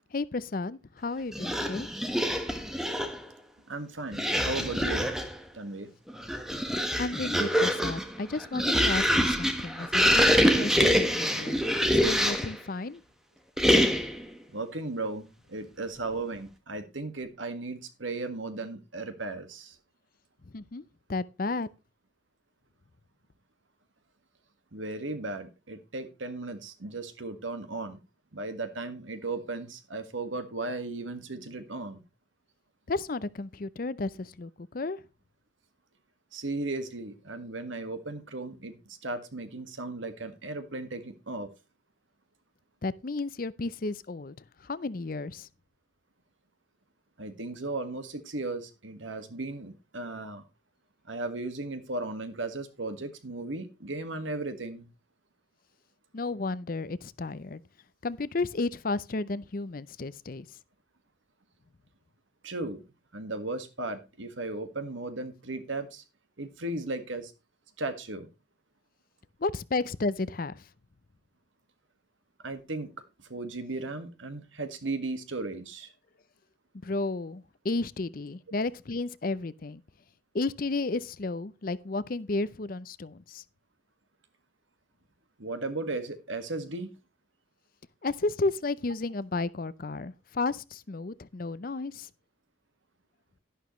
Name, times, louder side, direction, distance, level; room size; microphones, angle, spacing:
voice 1, 0.1-1.9 7.0-11.6 12.0-13.0 20.5-20.8 21.1-21.7 32.9-35.0 42.8-44.3 44.6-45.5 56.1-57.6 58.0-60.5 69.4-70.6 76.8-79.8 80.3-83.4 88.0-92.1, left 3 dB, 45° left, 0.6 m, -32 dB
sound 1, 1.3-3.2 4.1-5.4 6.1-12.6 13.6-14.2, equal, ahead, 1.3 m, -25 dB
voice 2, 3.7-5.1 5.5-5.9 14.5-19.8 24.7-28.0 28.3-32.0 36.3-41.5 47.2-50.4 51.1-54.9 62.4-62.8 63.1-66.0 66.4-67.3 67.8-68.3 72.4-72.9 73.3-75.9 85.4-86.9, right 2 dB, 85° right, 1.8 m, -36 dB
11.5 x 11.0 x 3.1 m
head